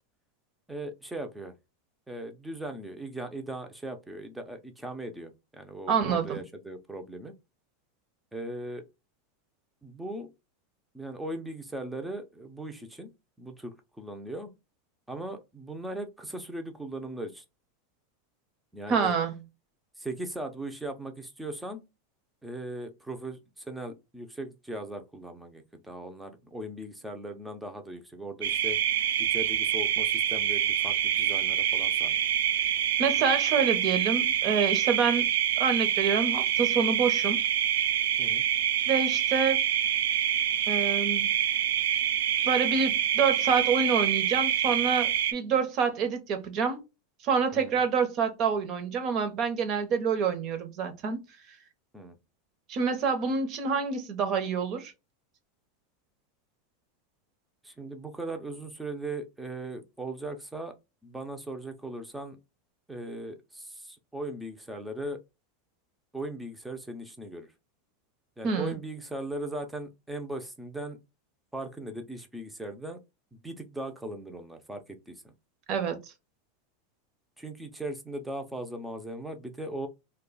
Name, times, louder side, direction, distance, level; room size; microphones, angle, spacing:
voice 1, 0.7-1.5 2.1-7.3 8.3-8.8 9.8-10.3 10.9-13.1 13.4-14.5 15.1-17.4 18.7-19.1 20.0-21.8 22.4-28.8 29.3-32.2 38.2-38.5 47.5-47.8 51.9-52.2 57.6-60.7 61.0-62.4 62.9-65.2 66.1-67.5 68.4-71.0 71.5-73.0 73.3-75.3 77.4-79.9, right 1 dB, 5° right, 0.6 m, -38 dB
voice 2, 5.9-6.4 18.9-19.4 33.0-35.3 35.6-37.4 38.9-39.6 40.7-41.3 42.4-46.8 47.2-51.2 52.7-54.9 68.4-68.7 75.7-76.1, right 6 dB, 45° right, 0.9 m, -27 dB
sound 1, 28.4-45.3, right 10 dB, 85° right, 0.3 m, -26 dB
2.3 x 2.3 x 3.9 m
supercardioid pair, 130°, 0 cm